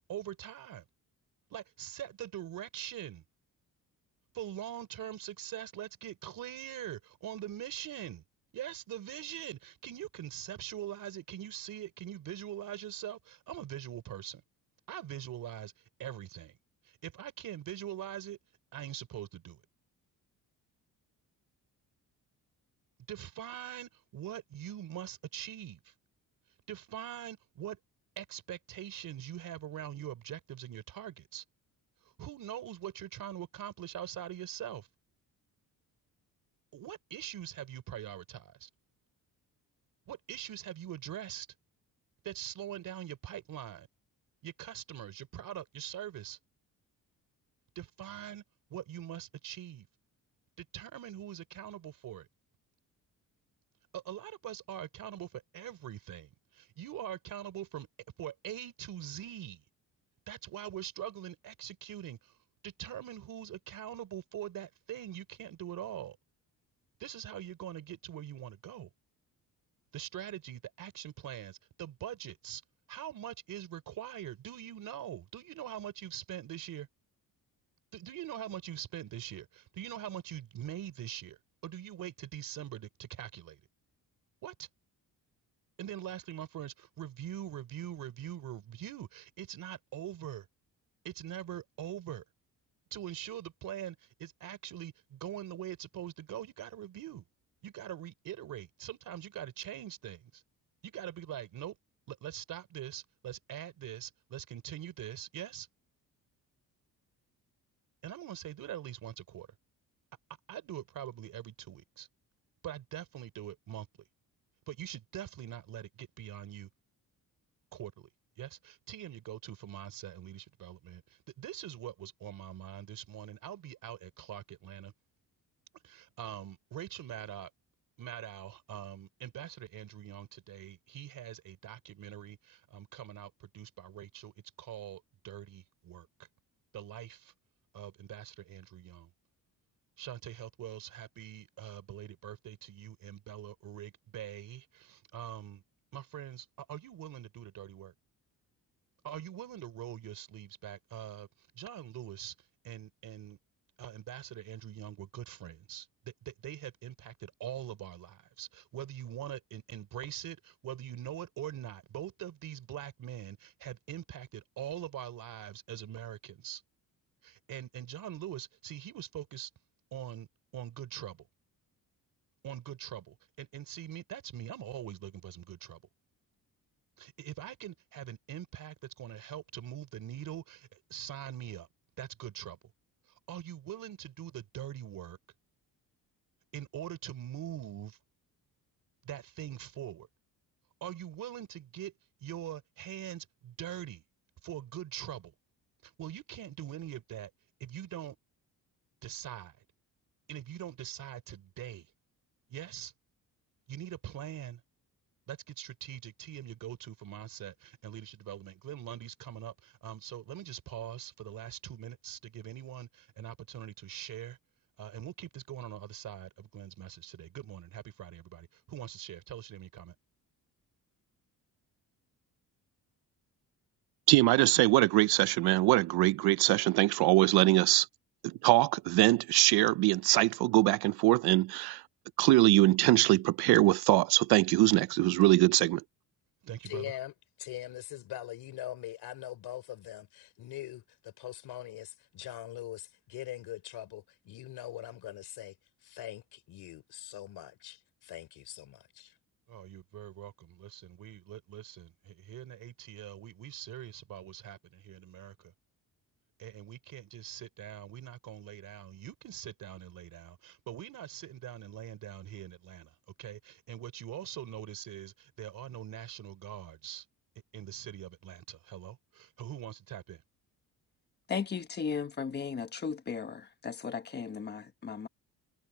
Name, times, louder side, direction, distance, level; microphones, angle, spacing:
voice 1, 0.1-0.8 1.5-3.2 4.3-8.2 8.5-14.4 14.9-15.7 16.0-16.6 16.9-18.4 18.7-19.6 23.1-25.9 26.7-27.8 28.2-31.4 32.2-34.9 36.7-38.7 40.1-41.5 42.2-43.9 44.4-46.4 47.8-48.4 48.7-49.9 50.6-52.3 53.9-57.9 58.2-59.6 60.3-62.3 62.6-66.2 67.0-68.9 69.9-72.6 72.9-76.9 77.9-81.4 81.6-83.6 84.4-84.7 85.8-90.5 91.0-92.2 92.9-97.2 97.6-100.4 100.8-101.8 102.1-105.7 108.0-109.5 110.5-112.1 112.6-113.9 114.7-116.7 117.7-118.1 118.4-121.0 121.4-124.9 125.8-127.5 128.0-134.3 134.6-136.1 136.7-137.3 137.7-139.1 140.0-145.6 145.9-147.9 149.0-151.3 151.6-152.3 152.6-153.4 153.8-166.6 167.2-169.5 169.9-170.3 170.5-171.3 172.4-175.8 177.0-181.7 182.0-182.6 183.3-185.2 186.5-188.0 189.0-190.1 190.8-191.9 192.2-194.0 194.4-195.3 195.8-197.3 197.6-198.2 199.0-199.6 200.3-201.9 202.5-202.9 203.7-204.6 205.3-214.4 214.8-219.9 236.4-237.0 249.5-255.5 256.4-267.0 267.5-270.2, right 11 dB, 60° right, 4.0 m, -43 dB
voice 2, 224.1-227.9 228.2-231.8 232.2-235.8, right 18 dB, 85° right, 0.5 m, -23 dB
voice 3, 236.6-237.1 237.4-245.6 245.8-249.1, left 13 dB, 90° left, 3.7 m, -42 dB
voice 4, 271.3-275.1, left 6 dB, 25° left, 1.2 m, -36 dB
cardioid pair, 180°, 37 cm